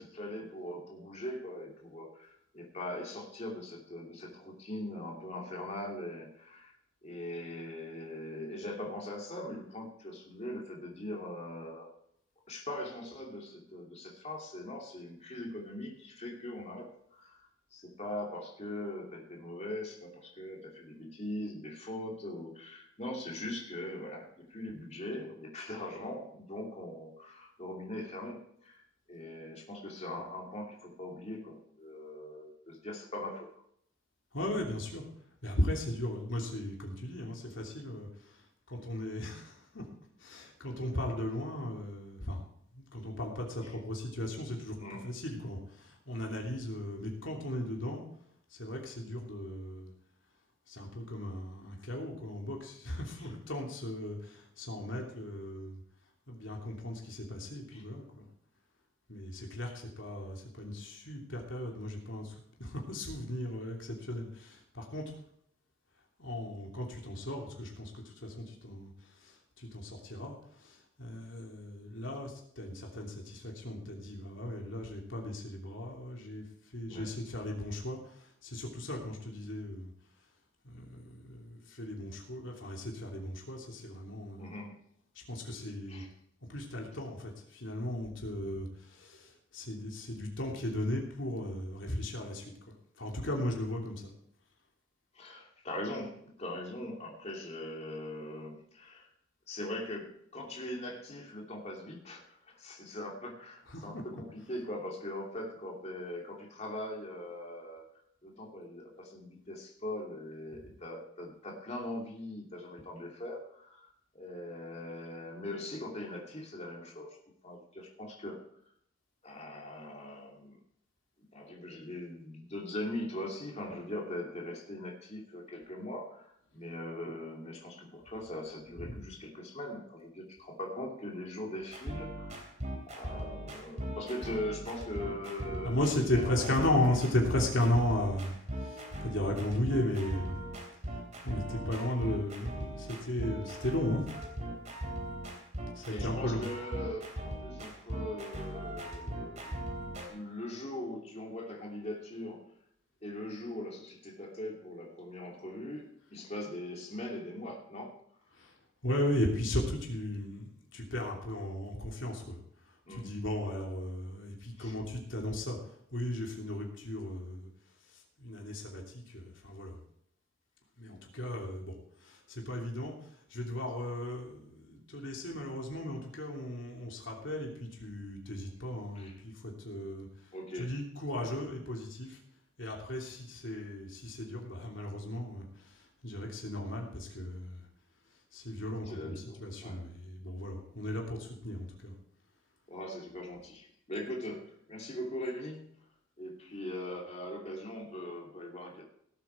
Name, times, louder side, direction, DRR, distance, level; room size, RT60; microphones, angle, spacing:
voice 1, 0.0-6.7 7.0-11.9 12.5-28.8 29.1-33.6 43.6-43.8 44.8-45.1 53.2-53.3 57.7-57.8 59.7-59.8 76.9-77.1 84.4-84.9 85.9-86.1 95.1-99.1 99.5-107.8 108.2-117.2 117.4-118.4 119.2-120.6 121.3-132.5 132.9-135.8 136.1-136.9 145.9-149.5 150.1-152.5 153.0-158.0 162.9-163.1 164.6-164.8 178.9-179.1 180.3-180.7 188.8-189.8 192.7-195.8 196.2-198.8, left 1 dB, 35° left, -1 dB, 2.7 m, -41 dB
voice 2, 34.3-35.0 35.4-38.4 38.7-39.8 40.2-42.4 42.7-48.0 48.5-49.9 50.7-55.8 56.3-58.3 59.1-65.1 66.2-76.4 76.7-79.9 80.6-84.6 85.3-86.0 86.4-92.5 93.0-94.1 103.6-104.5 128.7-129.0 135.6-140.4 141.2-144.1 145.7-146.5 158.3-158.6 158.8-162.4 162.9-167.5 167.9-169.8 170.8-182.2 182.6-187.7 188.3-191.9 197.9-198.0, left 1 dB, 90° left, 0 dB, 3.0 m, -36 dB
sound 1, 131.6-150.1, right 1 dB, 40° right, 3.3 m, -40 dB
17.5 x 8.2 x 4.6 m, 0.69 s
head